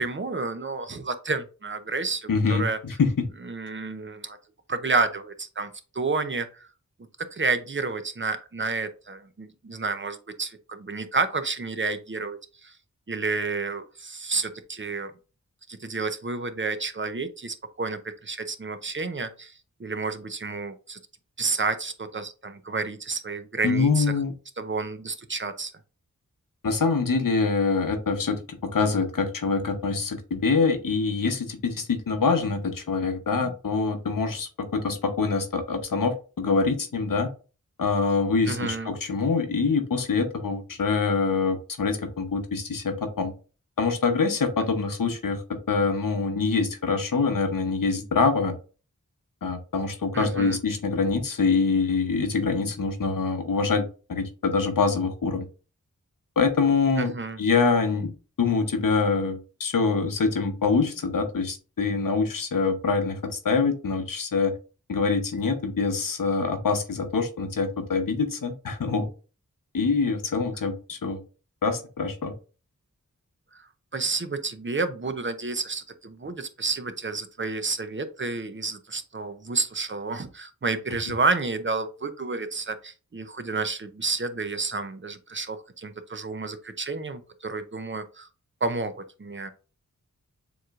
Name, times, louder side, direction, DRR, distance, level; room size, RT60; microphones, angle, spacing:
voice 1, 0.0-2.8 3.5-4.4 4.7-6.7 7.3-12.8 13.1-15.1 15.7-21.0 21.4-24.1 24.6-25.7 38.5-38.9 50.1-50.6 57.0-57.4 73.5-73.7 73.9-88.3 88.6-89.5, right 3 dB, 35° right, 10 dB, 0.6 m, -30 dB
voice 2, 2.3-3.1 23.6-24.3 26.6-37.3 37.8-43.3 43.8-48.6 49.4-55.5 56.4-57.1 57.4-58.1 58.4-64.5 64.9-69.1 69.7-71.2 71.6-72.3, left 4 dB, 85° left, 6 dB, 1.0 m, -25 dB
7.0 x 3.1 x 2.4 m, 0.35 s
wide cardioid pair, 75°, 32 cm